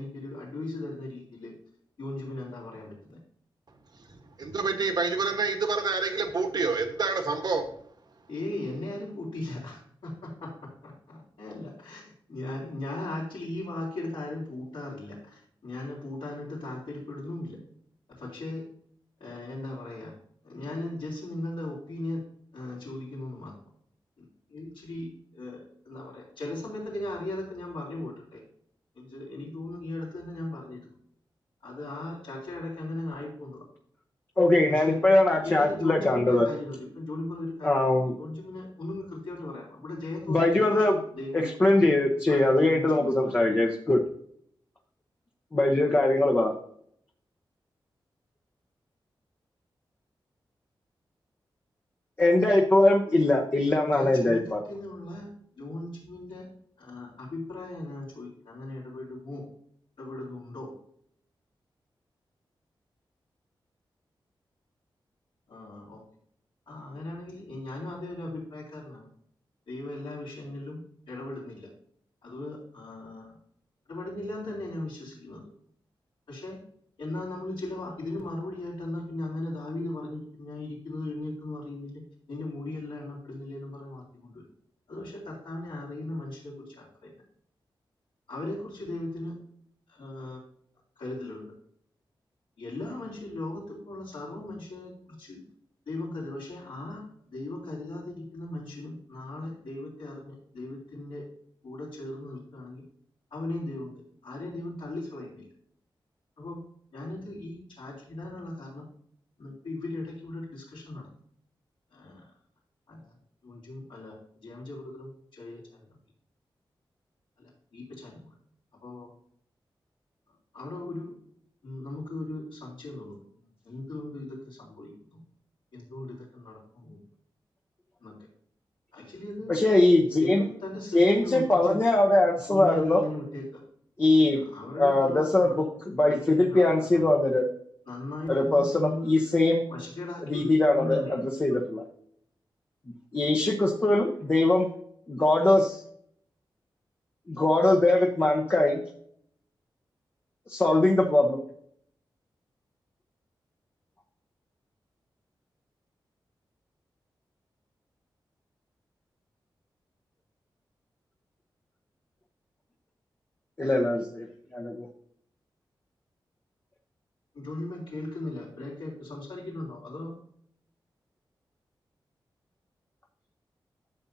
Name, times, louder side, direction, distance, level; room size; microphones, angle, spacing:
voice 1, 0.0-1.5 2.0-3.2 8.3-10.5 10.8-17.6 18.2-18.7 19.2-20.1 20.4-22.2 22.5-23.5 24.5-28.4 29.0-30.8 31.6-33.6 34.7-35.0 35.3-37.8 38.2-40.9 41.1-41.9 42.3-43.6 53.9-55.3 55.6-56.5 56.8-59.4 60.0-60.7 65.5-66.0 66.7-69.1 69.7-70.8 71.1-71.7 72.2-73.3 73.9-75.4 76.3-76.6 77.0-82.0 82.3-84.4 84.9-87.1 88.3-89.4 90.0-90.4 91.0-91.5 92.6-95.4 95.9-97.0 97.3-101.2 101.6-102.8 103.3-103.9 104.2-105.5 106.4-106.6 106.9-108.8 109.4-111.1 111.9-112.2 112.9-113.0 113.4-114.2 114.4-115.6 117.4-118.3 118.8-119.1 120.5-121.1 121.6-123.2 123.7-125.2 125.7-127.0 128.0-128.1 128.9-129.5 130.2-131.8 132.5-133.6 134.3-135.6 136.1-137.1 137.9-139.1 139.7-141.2 167.3-170.1, left 2 dB, 70° left, 3.6 m, -38 dB
voice 2, 4.1-7.6, right 4 dB, 50° right, 1.3 m, -28 dB
voice 3, 34.4-36.5 37.6-38.1 40.3-41.0 41.3-44.0 45.5-46.5 52.2-54.6 129.5-130.4 130.9-133.0 134.0-134.4 134.8-137.5 138.3-139.6 140.2-141.8 143.1-144.7 145.1-145.8 147.3-148.8 150.5-151.4 163.6-164.3 164.5-164.9, left 2 dB, 25° left, 0.9 m, -22 dB
12.0 x 7.1 x 2.8 m
wide cardioid pair, 155°, 9 cm